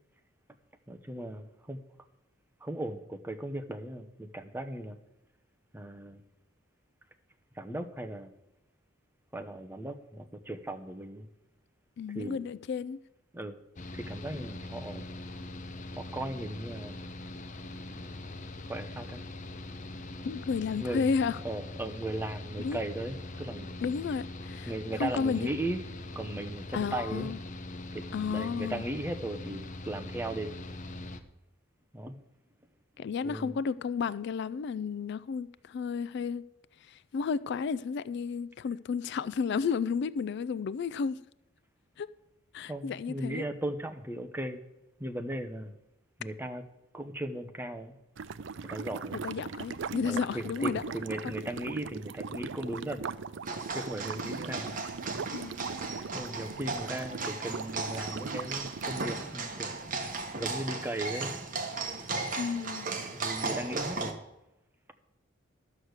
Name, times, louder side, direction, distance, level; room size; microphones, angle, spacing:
voice 1, 0.9-1.8 2.6-5.0 5.7-6.2 7.5-8.3 9.3-11.3 12.1-12.4 13.3-13.6 13.9-15.1 16.0-17.0 18.7-19.2 20.8-21.1 21.4-23.7 24.7-25.8 26.1-27.3 27.9-28.0 28.3-30.6 31.9-32.2 33.2-33.6 42.7-44.6 45.0-45.7 46.2-46.6 46.9-47.9 48.6-49.2 50.0-53.0 53.7-54.8 56.0-59.7 60.4-61.3 63.0-64.2, right 1 dB, 10° right, 0.9 m, -37 dB
voice 2, 12.0-13.0 20.2-21.4 22.6-22.8 23.8-24.7 25.0-25.4 26.7-27.4 28.1-28.8 33.0-36.4 36.8-41.2 42.0-42.1 42.5-43.4 49.1-50.8 51.2-51.3 55.3-55.6 62.4-62.9, left 5 dB, 60° left, 0.3 m, -32 dB
Mechanical fan, 13.8-31.2, left 2 dB, 40° left, 0.8 m, -42 dB
sound 1, 48.2-59.0, right 5 dB, 65° right, 0.5 m, -39 dB
sound 2, 53.4-64.1, right 3 dB, 45° right, 1.4 m, -36 dB
12.5 x 6.5 x 8.0 m
head